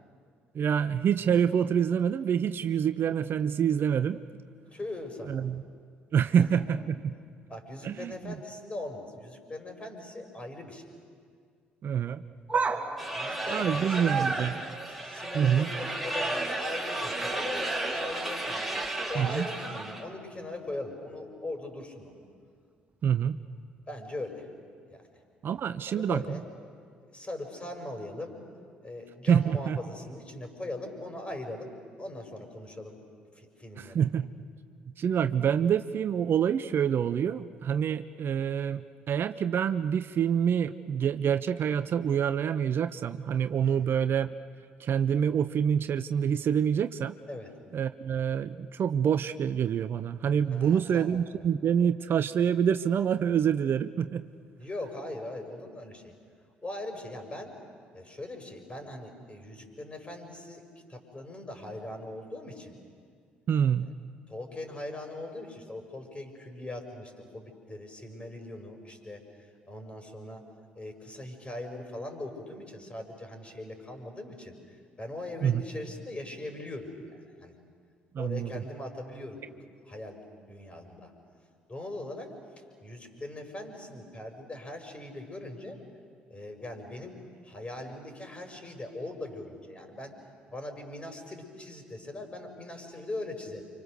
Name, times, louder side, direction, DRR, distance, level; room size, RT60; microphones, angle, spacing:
voice 1, 0.5-4.2 5.3-5.6 6.1-7.1 7.8-8.3 11.8-12.2 13.5-14.5 15.3-15.7 19.2-19.5 23.0-23.4 25.4-26.2 29.3-29.8 33.8-34.3 35.0-44.3 44.8-47.1 47.7-54.2 63.5-63.9 75.4-75.6 78.1-78.5, right 8 dB, 50° right, 12 dB, 0.7 m, -26 dB
voice 2, 4.7-5.4 6.3-6.6 7.5-10.9 13.0-18.7 19.1-22.1 23.9-24.5 25.8-26.4 27.0-28.4 28.8-33.0 33.3-34.0 43.6-43.9 47.3-47.5 50.5-51.1 51.3-51.4 54.6-56.1 56.6-57.6 57.9-60.6 60.9-62.7 64.3-70.5 70.7-77.5 78.2-79.4 79.8-80.2 80.5-81.1 81.7-85.8 86.3-87.2 87.4-90.2 90.5-93.6, left 1 dB, 25° left, 4 dB, 6.1 m, -40 dB
sound 1, 12.3-15.1 15.5-16.0 16.3-20.2 20.5-20.6 21.6-21.7, right 4 dB, 30° right, 2.6 m, -38 dB
sound 2, 13.0-20.0, right 2 dB, ahead, 4.5 m, -33 dB
30.0 x 26.5 x 6.7 m, 2.1 s
figure-of-eight pair, 50°, 5 cm